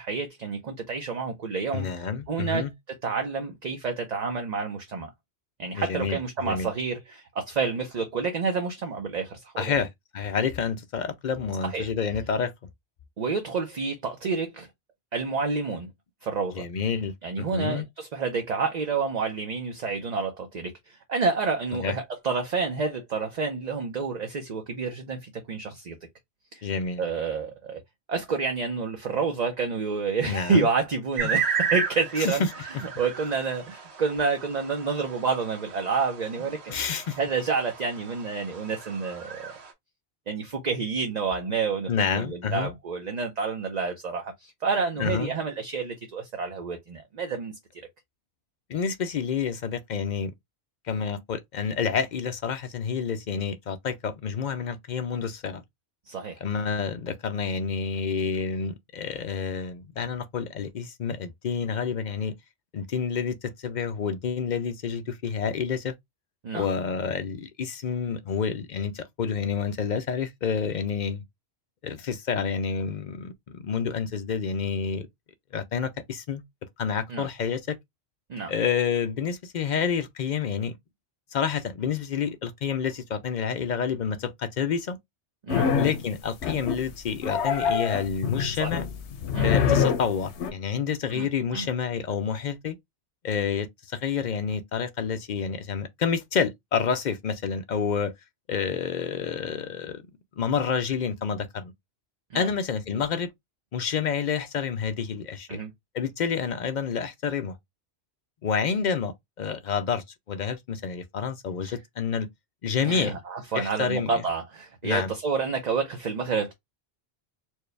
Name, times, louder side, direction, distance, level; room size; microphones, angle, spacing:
voice 1, 0.0-2.6 3.0-5.1 5.6-9.7 11.6-11.9 13.2-14.7 15.1-15.9 16.2-16.6 17.2-26.0 26.5-26.6 27.0-27.8 28.1-36.7 37.2-39.5 40.3-47.5 56.1-56.4 66.4-66.7 77.1-77.3 78.3-78.5 85.4-85.7 88.6-88.7 89.3-89.5 91.1-91.3 91.5-91.7 102.3-102.5 105.5-105.7 111.6-111.8 112.8-116.5, right 5 dB, 45° right, 0.7 m, -29 dB
voice 2, 1.7-2.7 5.7-6.7 9.6-12.5 16.5-17.9 21.8-21.9 26.6-27.0 30.3-30.7 32.2-32.5 36.7-37.2 41.9-42.7 45.0-45.3 48.7-50.3 50.9-55.6 56.4-62.3 62.7-65.9 66.5-71.2 71.8-75.1 75.5-76.4 76.8-77.8 78.5-80.8 81.3-85.0 85.8-88.9 89.4-92.8 93.2-98.1 98.5-100.1 100.4-101.7 102.3-103.3 103.7-105.6 105.9-107.6 108.4-112.3 112.6-113.2 113.5-114.2 114.8-115.1, left 6 dB, 55° left, 0.6 m, -29 dB
sound 1, 31.2-39.7, right 6 dB, 75° right, 1.2 m, -33 dB
sound 2, 85.5-86.1 86.4-86.9 87.2-90.5, left 7 dB, 90° left, 0.9 m, -25 dB
4.5 x 2.3 x 3.1 m
omnidirectional pair, 1.1 m